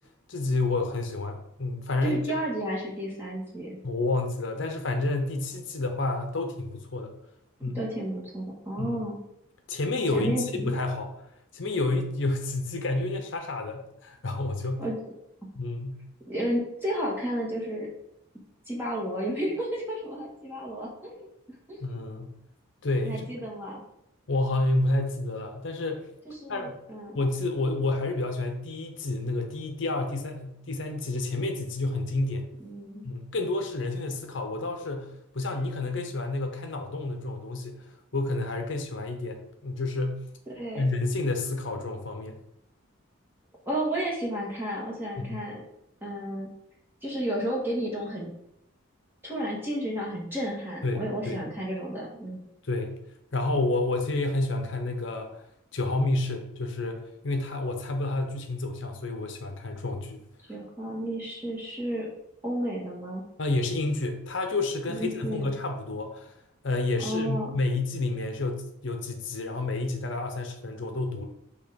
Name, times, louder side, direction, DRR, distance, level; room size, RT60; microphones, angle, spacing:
voice 1, 0.3-2.3 3.8-7.1 7.6-7.8 8.8-8.9 9.7-11.3 11.5-14.8 15.5-16.0 21.8-22.3 22.8-23.4 24.3-26.1 26.5-26.8 27.1-32.5 33.0-37.8 38.1-40.2 40.7-42.4 45.2-45.4 50.8-51.4 52.6-53.0 53.3-55.4 55.7-60.2 63.4-66.3 66.6-71.2, left 2 dB, 60° left, 4 dB, 0.7 m, -29 dB
voice 2, 2.0-3.8 7.7-9.2 10.1-10.7 14.8-15.0 16.3-17.9 18.7-21.3 21.7-21.9 23.0-23.8 26.2-27.2 32.6-33.1 40.5-40.9 43.6-45.6 46.0-46.5 47.0-48.3 49.2-52.5 60.5-62.1 62.4-63.2 64.9-65.5 67.0-67.5, equal, 10° right, -4 dB, 1.5 m, -32 dB
6.4 x 2.9 x 5.1 m, 0.78 s
head